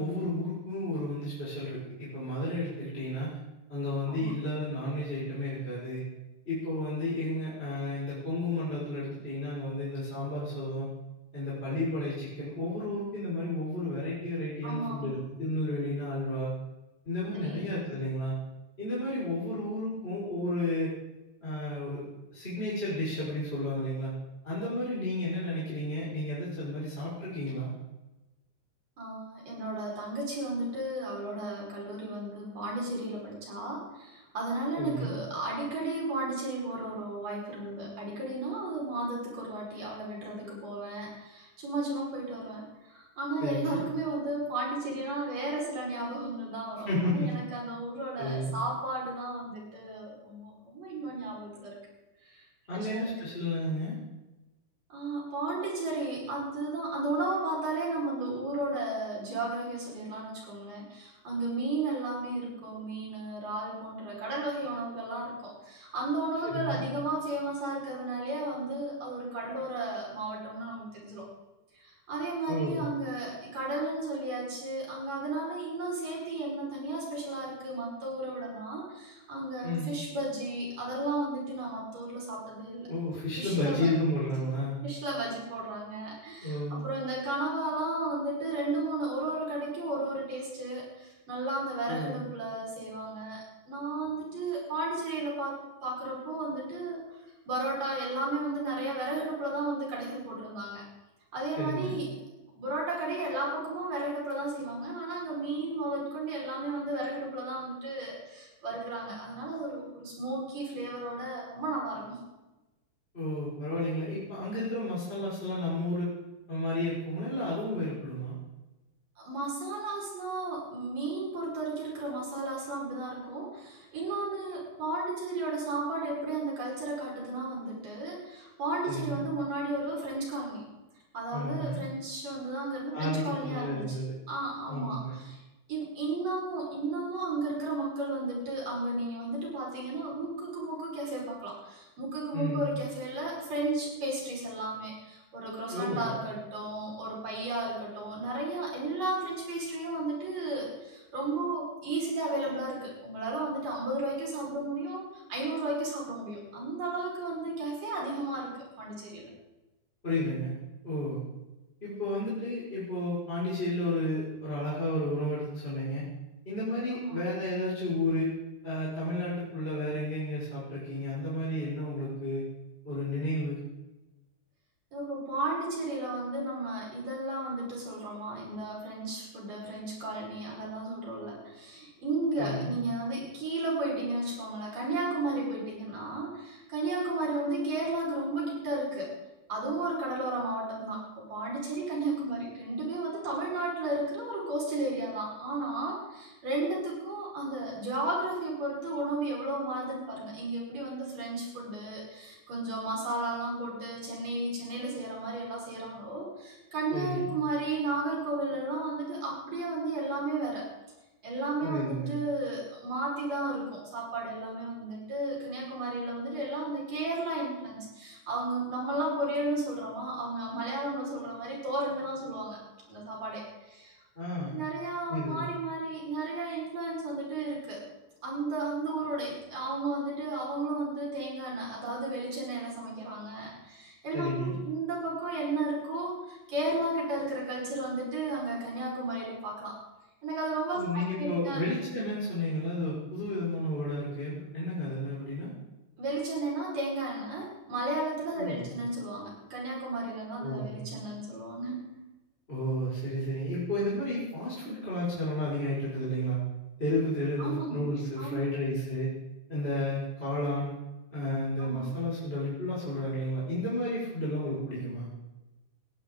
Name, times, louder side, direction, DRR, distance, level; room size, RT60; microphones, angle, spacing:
voice 1, 0.0-3.4 3.7-6.0 6.5-10.9 11.3-16.5 17.0-18.3 18.8-20.9 21.4-22.0 22.3-24.1 24.4-27.7 34.8-35.1 43.4-43.8 46.8-47.3 48.2-48.5 52.7-54.0 66.4-66.8 72.5-72.8 79.6-79.9 82.9-84.8 86.4-86.9 91.9-92.3 101.6-102.0 113.1-116.1 116.5-118.4 128.9-129.2 131.3-131.8 132.9-134.0 134.7-135.1 142.3-142.7 145.7-146.2 160.0-160.5 160.8-161.2 161.8-166.1 166.5-168.3 168.6-172.4 172.8-173.6 182.4-182.7 206.9-207.3 211.6-212.1 224.2-224.6 225.1-225.5 234.1-234.6 240.7-245.5 248.4-248.7 250.4-250.9 252.5-256.4 256.8-259.1 259.5-260.7 261.1-265.1, left 1 dB, 10° left, -9 dB, 5.5 m, -32 dB
voice 2, 14.6-15.2 17.3-17.6 29.0-51.8 52.2-52.5 52.7-53.1 54.9-71.2 71.7-82.9 83.4-83.9 84.5-95.6 95.8-97.0 97.5-100.8 101.3-102.1 102.6-112.2 119.2-130.7 131.1-134.0 134.3-135.4 135.7-159.3 166.9-167.2 174.9-189.1 189.5-210.7 211.2-222.6 222.9-224.0 224.5-227.8 228.2-239.8 240.2-241.6 246.0-252.0 257.4-257.8 258.2-258.5 261.6-261.9, right 2 dB, 45° right, -3 dB, 6.5 m, -34 dB
20.0 x 15.0 x 3.9 m, 1.0 s
omnidirectional pair, 5.5 m